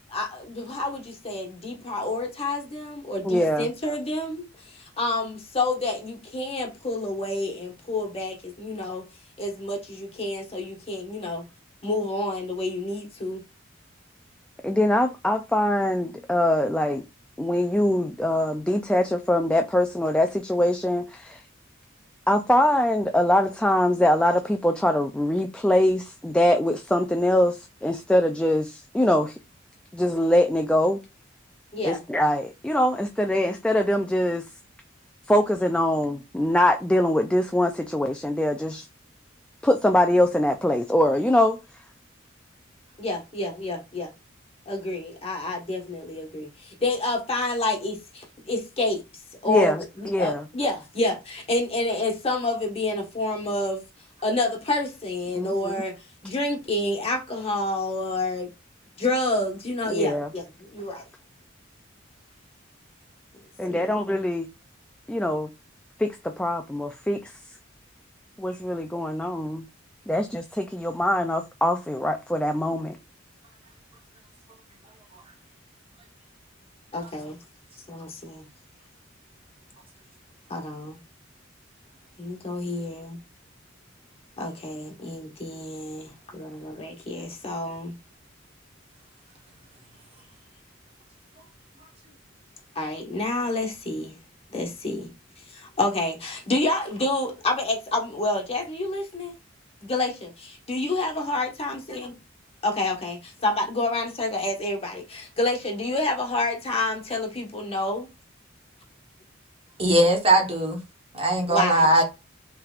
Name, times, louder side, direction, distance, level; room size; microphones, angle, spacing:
voice 1, 0.1-9.0 9.4-11.4 11.8-13.4 31.7-32.0 43.0-44.1 44.6-53.8 54.2-58.5 59.0-61.0 63.7-63.9 76.9-77.4 77.9-78.5 80.5-81.0 82.2-83.2 84.4-87.9 92.7-94.2 94.5-95.1 95.4-99.3 99.8-102.1 102.6-108.1 111.5-111.9, left 2 dB, 30° left, 1.4 m, -28 dB
voice 2, 3.2-3.7 14.6-17.0 17.4-21.4 22.3-29.4 29.9-31.0 31.8-34.4 35.3-38.9 39.6-41.6 49.5-50.4 55.3-55.7 59.9-60.3 63.6-64.5 65.1-65.5 66.0-67.3 68.4-69.7 70.1-73.0, left 1 dB, 5° left, 0.3 m, -23 dB
voice 3, 109.8-110.8 111.1-112.0, right 1 dB, 30° right, 1.2 m, -20 dB
5.7 x 3.4 x 2.4 m
head